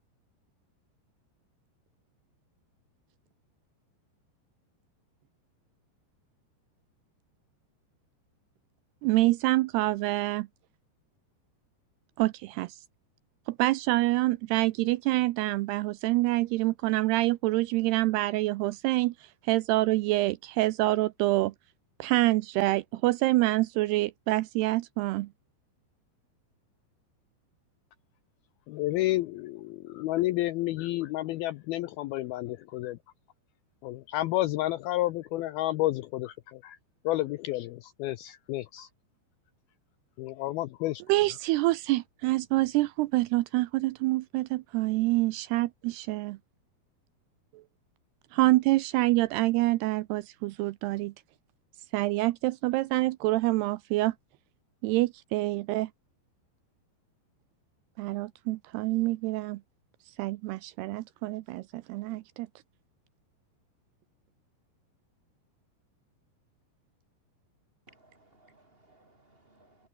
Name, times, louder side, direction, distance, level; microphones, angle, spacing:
voice 1, 9.0-10.5 12.2-12.8 13.5-21.5 22.0-25.3 41.1-46.4 48.3-51.1 51.9-54.2 54.8-55.9 58.0-59.6 60.2-62.5, right 19 dB, 80° right, 2.5 m, -26 dB
voice 2, 28.7-33.0 33.8-36.8 37.1-38.9 40.2-41.0, left 16 dB, 80° left, 2.2 m, -30 dB
voice 3, 67.9-69.9, right 2 dB, 15° right, 3.4 m, -62 dB
omnidirectional pair, 5.0 m